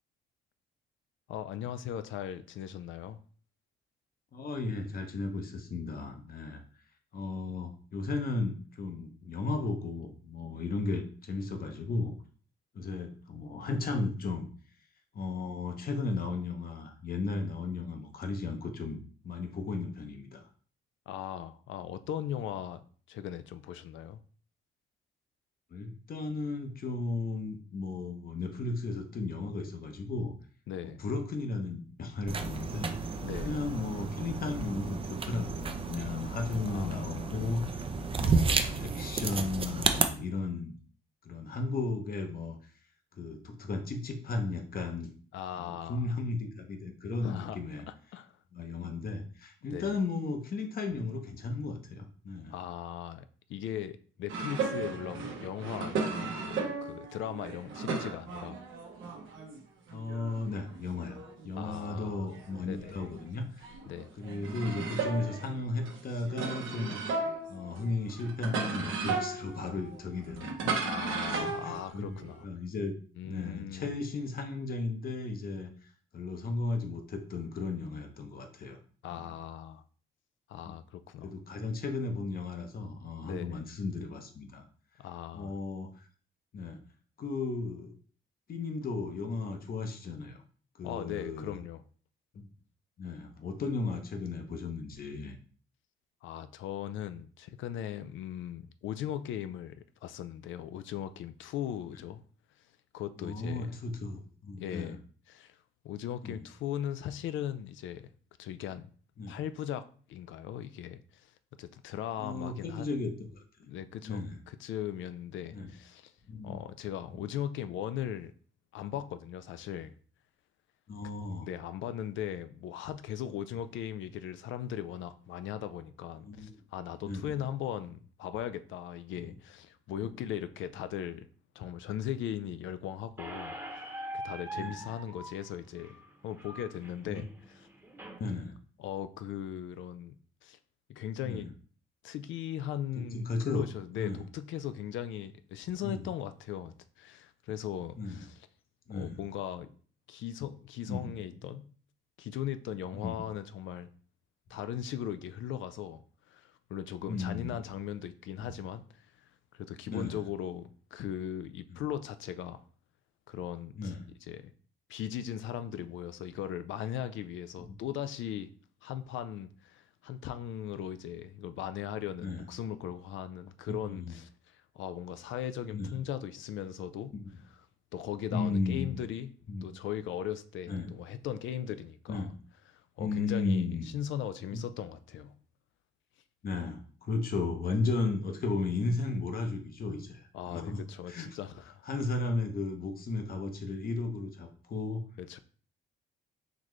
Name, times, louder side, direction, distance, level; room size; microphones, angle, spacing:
voice 1, 1.3-3.2 21.1-24.2 30.7-31.0 33.2-33.5 36.6-37.4 45.3-46.1 47.2-47.6 47.9-48.3 49.7-49.9 52.5-58.6 61.6-62.3 62.6-62.9 63.9-64.1 70.6-72.4 73.2-73.9 79.0-79.8 80.5-81.3 83.2-83.6 85.0-85.6 90.8-91.8 96.2-102.2 102.9-103.8 104.6-105.0 105.3-105.6 105.8-108.1 108.4-108.9 109.3-111.3 111.6-112.9 113.7-116.1 116.4-118.3 118.7-120.0 121.4-131.3 131.6-137.7 138.8-140.2 140.4-140.6 140.9-141.6 142.0-148.4 148.9-149.7 150.1-151.7 152.2-153.9 154.5-156.0 156.3-159.3 159.5-162.6 163.3-163.9 164.3-164.5 164.9-168.5 168.8-174.3 174.7-177.1 177.9-179.3 179.6-182.3 182.7-185.3 190.3-191.8 195.2-195.4, left 10 dB, 75° left, 0.4 m, -38 dB
voice 2, 4.3-6.6 7.1-12.1 12.7-14.5 15.1-19.0 19.2-20.5 25.7-30.3 30.8-37.8 38.2-40.7 41.2-42.6 43.1-45.1 45.5-47.8 48.5-52.6 55.0-55.2 59.9-61.2 61.4-63.7 64.1-67.0 67.5-70.6 71.3-73.0 73.2-75.7 76.1-78.8 79.1-79.3 81.2-84.6 85.3-86.0 86.5-86.8 87.2-87.9 88.5-90.4 90.8-91.6 92.3-92.5 93.0-95.4 103.2-105.0 106.2-106.4 109.2-109.4 112.2-113.7 114.0-114.4 115.5-115.7 116.3-116.6 117.1-117.2 120.9-121.5 126.2-126.5 127.0-127.5 134.6-134.8 137.0-137.2 138.2-138.6 141.2-141.4 143.0-143.6 144.0-144.2 145.8-146.1 148.0-148.3 148.9-149.2 150.9-151.1 153.0-153.2 157.1-157.6 158.4-158.6 159.9-160.2 163.8-164.0 172.2-172.5 173.9-174.1 175.7-175.9 177.2-177.4 178.3-179.0 179.5-179.7 180.7-180.9 182.1-182.3 183.0-183.9 186.4-190.8 191.1-191.3 191.8-195.0, left 3 dB, 50° left, 0.8 m, -35 dB
sound 1, 32.3-40.1, right 4 dB, 30° right, 0.4 m, -32 dB
sound 2, 54.3-59.6 59.9-63.2 63.6-72.4, right 4 dB, 80° right, 0.9 m, -36 dB
Squeak, 133.2-138.2, right 1 dB, 10° right, 0.9 m, -43 dB
4.0 x 3.1 x 3.1 m
cardioid pair, 90°, 20 cm